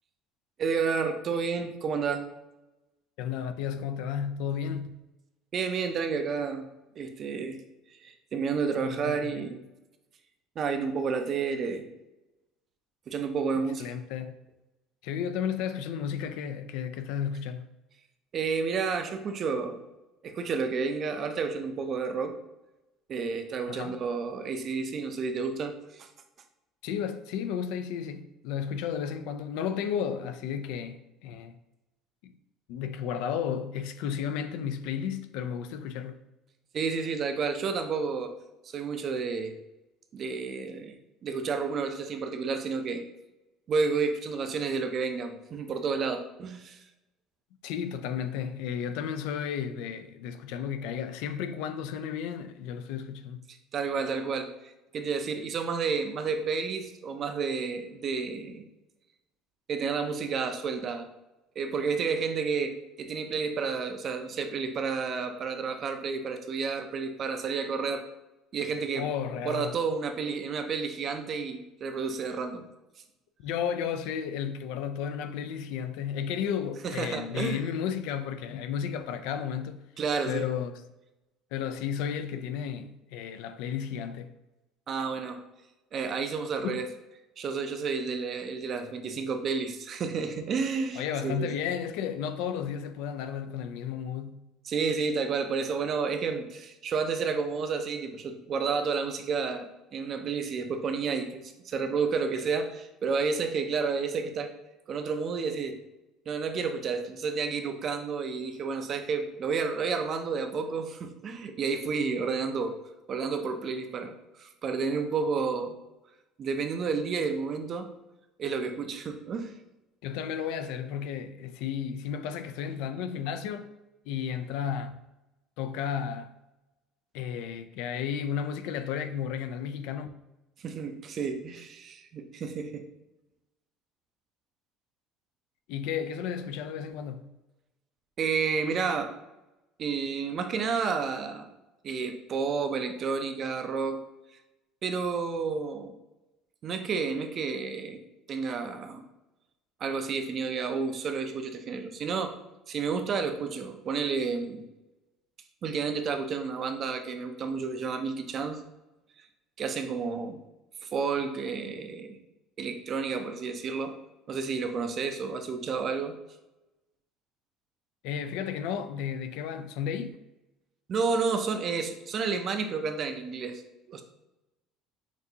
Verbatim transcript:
Edgar, ¿todo bien? ¿Cómo andás? ¿Qué onda, Matías? ¿Cómo te va? ¿Todo bien? Bien, bien, tranqui acá, este, terminando de trabajar y nada, viendo un poco la tele, escuchando un poco de música. Excelente. Sí, yo también estaba escuchando música. ¿Qué, qué, qué estás escuchando? Eh, mirá, yo escucho, escucho lo que venga, ahora estoy escuchando un poco de rock, eh, estaba Ajá. escuchando A C/D C, no sé si te gusta. Sí, bas- sí, me gusta y sí, sí. Lo he escuchado de vez en cuando. No lo tengo así de que, eh, de que guardado exclusivamente en mis playlists, pero me gusta escucharlo. Sí, sí, sí, tal cual. Yo tampoco soy mucho de, de, de escuchar una artista así en particular, sino que voy, voy escuchando canciones de lo que vengan, por todos lados. Sí, totalmente. Eh, yo también soy de, de escuchar lo que caiga. Siempre y cuando suene bien, yo lo estoy escuchando. Tal cual, tal cual. ¿Qué te iba a decir? ¿Y son más de, más de playlist o más de, de, de tener la música suelta? Eh, porque viste que hay gente que, que tiene playlist para, o sea, no sé, playlist para, para trabajar, playlist para estudiar, playlist para salir a correr. Y hay gente que Oh, guarda real. todo en una peli, en una playlist gigante y reproduce de random. Yo, yo soy el que guarda todo en una playlist gigante. He querido eh, dividir mi música porque hay música para cada momento, Claro, sí. pero, pero sí soy el que tiene eh, la playlist gigante. Ah, bueno. Eh, ahí somos al revés. Yo soy, yo soy el de, la- el de las veinticinco playlists. Oye, bastante Sí. bien. Es que no todos los días se puede andar con el mismo mood. Sí, sí, tal cual, por eso, bueno, es que yo antes era como vos así, tipo, yo guardaba toda la música en una playlist y después ponía y que se reproduzca lo que sea, pero hay veces que, claro, hay veces que estás con otro mood y decís, no, no quiero escuchar esto, entonces tenía que ir buscando y dije, bueno, ¿sabes qué? Lo voy, a- lo voy armando de a poco y ahí fui ordenando, ordenando por playlist para, para tener un poco, dependiendo del día y el momento, es lo que escucho. Yo también lo voy a hacer porque eh, sí, sí me pasa que estoy entrando al gimnasio y entra, toca eh, que hay una música aleatoria como regional mexicano. Sí. ¿Y qué, qué sueles escuchar de vez en cuando? Eh, mirá, eh, más que nada eh, pop, electrónica, rock, pero no es que, no es que tenga algo así definido que diga, uh, solo yo escucho este género, sino si me gusta lo escucho. Ponele, últimamente estaba escuchando una banda que me gusta mucho que se llama Milky Chance, que hacen como folk, eh, electrónica, por así decirlo. No sé si lo conoces o has escuchado algo. Eh, fíjate que no, ¿de, de qué van? ¿Son de ahí? No, no, son, eh, son alemanes pero cantan en inglés.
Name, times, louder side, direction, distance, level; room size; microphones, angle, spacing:
voice 1, 0.6-2.2 5.5-6.6 7.0-7.6 8.0-9.6 10.6-11.9 13.1-13.9 18.3-19.8 20.2-22.3 23.1-26.1 36.7-38.3 38.7-39.5 40.1-43.0 43.7-46.8 53.7-58.6 59.7-61.1 61.6-68.0 68.5-69.1 69.4-72.7 76.8-77.6 80.0-80.5 84.9-85.4 85.9-86.9 87.4-91.5 94.6-104.5 104.9-105.8 106.3-112.7 113.1-115.7 116.4-117.9 118.4-119.5 130.6-132.8 138.2-139.1 139.8-141.5 141.8-144.0 144.8-145.9 146.6-148.0 148.3-149.0 149.8-152.3 152.7-154.7 155.6-158.6 159.6-160.4 160.8-162.2 162.6-163.9 164.3-166.2 170.9-173.6 173.9-174.0, right 5 dB, 35° right, 0.4 m, -31 dB
voice 2, 3.2-5.0 8.8-9.4 13.8-14.3 15.0-17.7 23.7-24.0 26.8-31.6 32.2-32.3 32.7-36.2 47.6-53.4 68.9-69.7 73.4-79.8 80.2-80.7 81.5-84.3 86.6-86.8 90.9-94.4 120.0-123.7 124.1-125.0 125.6-126.3 127.1-130.1 135.7-137.3 168.0-170.2, left 8 dB, 80° left, 0.3 m, -33 dB
5.9 x 2.7 x 2.7 m
cardioid pair, 155°, 0 cm